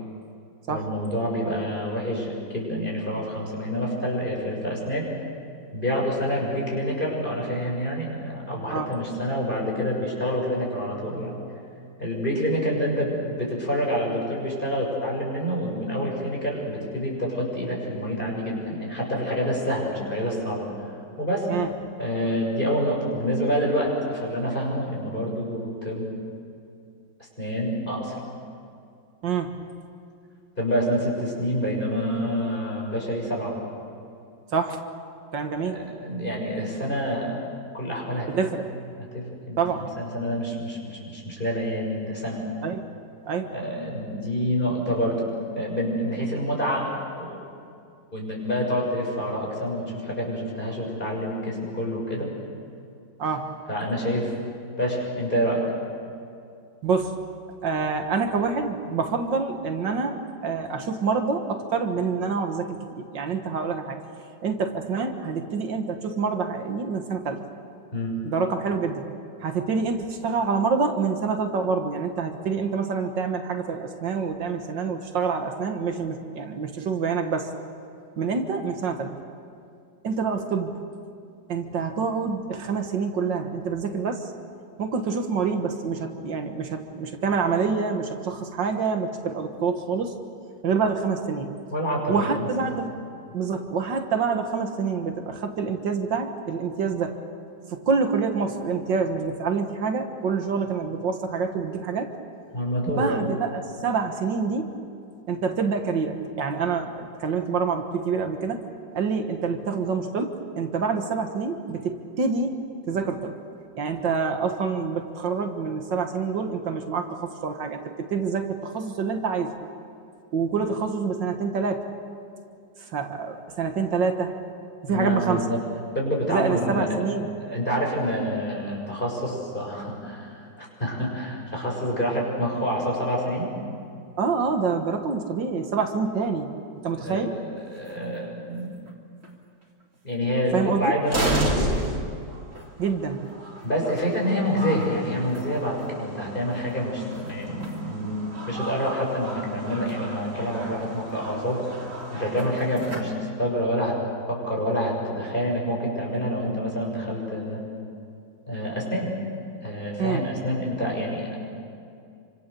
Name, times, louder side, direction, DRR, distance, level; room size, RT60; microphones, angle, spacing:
voice 1, 0.7-5.1 5.7-11.4 12.0-21.5 22.0-26.1 27.2-28.2 30.6-33.5 35.6-37.4 37.7-38.3 39.0-42.4 43.4-45.2 45.5-47.4 48.1-52.3 53.7-54.3 54.8-55.6 67.9-68.2 91.7-92.7 102.5-103.3 124.9-125.6 125.9-127.0 127.4-133.5 137.0-138.8 140.0-141.7 143.6-153.1 153.4-154.0 154.3-157.6 158.5-159.1 159.6-161.4, equal, 25° left, -2 dB, 6.7 m, -27 dB
voice 2, 29.2-29.6 34.5-34.8 35.3-35.9 38.3-38.6 39.6-39.9 42.6-42.8 43.2-43.5 53.2-53.5 56.8-57.2 57.6-64.0 64.4-67.4 68.2-69.1 69.4-77.5 78.2-79.2 80.0-80.7 81.5-84.3 84.8-90.1 90.6-91.5 92.1-92.9 93.3-97.2 97.7-102.1 103.0-104.7 105.3-108.6 108.9-112.5 112.9-113.3 113.8-119.5 120.3-121.9 122.8-124.3 124.8-125.5 126.3-127.3 134.2-137.4 140.5-140.9 142.8-143.3 160.0-160.3, right 5 dB, 80° right, 5 dB, 2.2 m, -27 dB
sound 1, 137.8-137.9 138.9-139.0 139.2-139.3 140.6-140.7 141.1-153.0, right 1 dB, 45° right, 3.4 m, -33 dB
30.0 x 25.0 x 6.9 m, 2.5 s
omnidirectional pair, 2.0 m